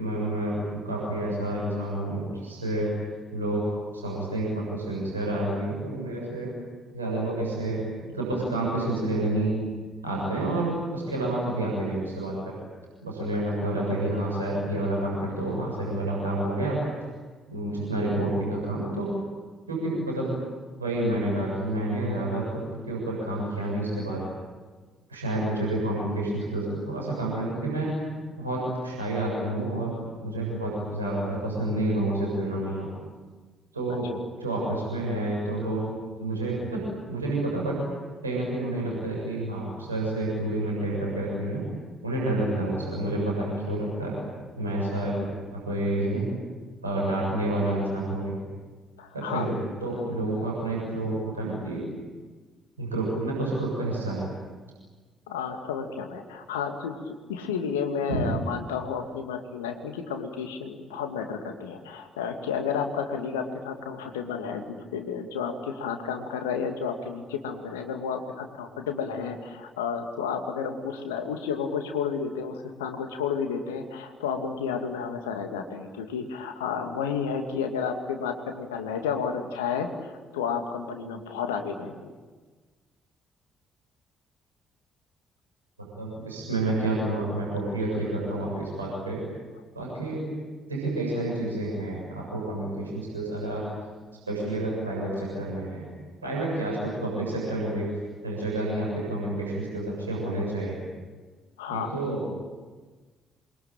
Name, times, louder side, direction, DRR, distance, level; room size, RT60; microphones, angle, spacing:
voice 1, 0.0-3.6 3.9-6.6 6.9-9.6 10.0-12.3 13.0-17.1 17.5-19.1 19.7-20.3 20.8-24.2 25.1-28.1 28.4-32.9 33.7-34.1 34.4-35.8 36.2-37.8 38.2-41.6 42.0-44.2 44.6-45.1 45.5-46.3 46.8-48.4 49.1-49.5 49.8-51.8 52.8-54.3 58.1-58.3 85.8-89.2 89.7-90.2 90.7-93.6 94.3-95.9 96.2-100.8 101.7-102.2, right 1 dB, 85° right, -4 dB, 7.2 m, -29 dB
voice 2, 49.0-49.5 55.3-82.1 101.6-101.9, left 6 dB, 75° left, 5 dB, 2.5 m, -31 dB
27.5 x 23.0 x 9.1 m, 1.4 s
figure-of-eight pair, 45°, 0 cm